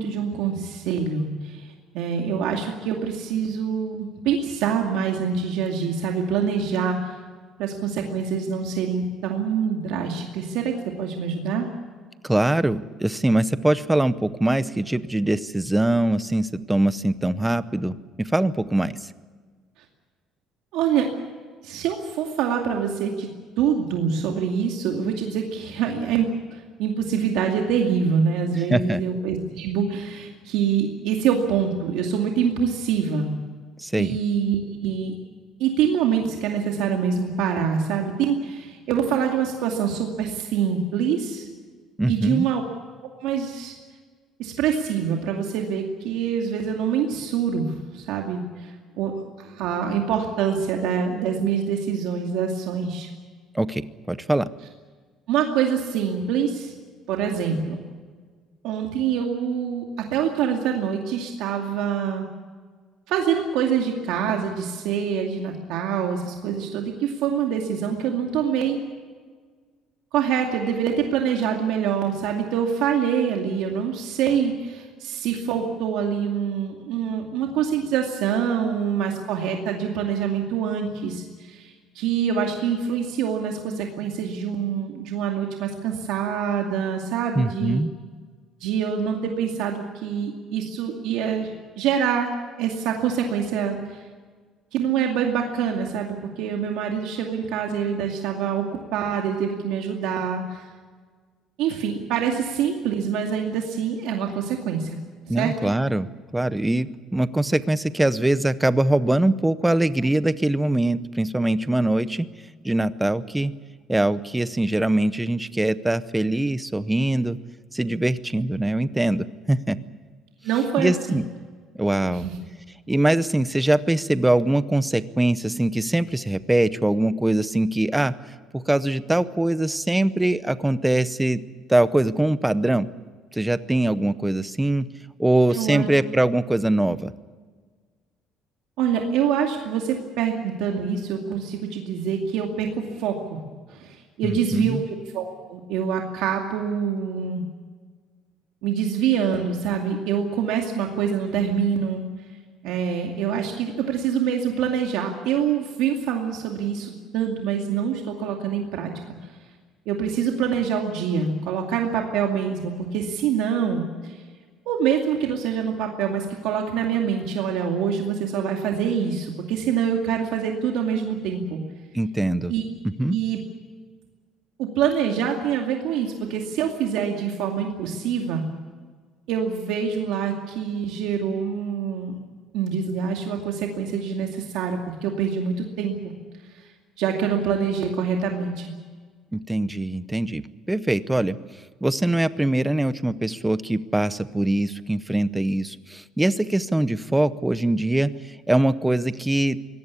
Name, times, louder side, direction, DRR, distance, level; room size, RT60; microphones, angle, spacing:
voice 1, 0.0-7.2 7.6-11.7 20.7-21.1 21.6-23.3 23.6-33.3 34.0-35.1 35.6-41.4 42.1-42.6 43.2-43.7 44.4-48.7 49.0-53.1 55.3-56.7 57.1-57.8 58.6-62.3 63.1-68.8 70.1-87.8 88.6-91.5 91.8-94.0 94.7-100.7 101.6-105.0 105.3-105.5 120.4-121.2 122.1-122.3 135.5-135.9 138.8-143.4 143.7-147.4 148.6-152.0 152.6-158.9 159.9-164.2 164.7-171.6 172.5-172.6 173.1-173.4 174.6-178.4 179.3-182.1 182.5-186.1 187.0-188.7, right 7 dB, 85° right, 2 dB, 2.4 m, -25 dB
voice 2, 12.2-19.1 28.7-29.0 33.8-34.2 42.0-42.5 53.5-54.5 87.3-87.9 105.3-112.3 112.6-113.5 113.9-117.4 117.7-119.8 120.8-121.3 121.7-122.3 122.9-128.1 128.5-131.4 131.7-132.9 133.3-134.9 135.2-137.1 144.2-144.8 171.9-172.5 173.0-173.2 189.3-190.4 190.7-191.4 191.8-198.1 198.5-199.6, right 1 dB, 5° right, 14 dB, 0.7 m, -22 dB
23.5 x 18.0 x 8.4 m, 1.5 s
cardioid pair, 155°, 0 cm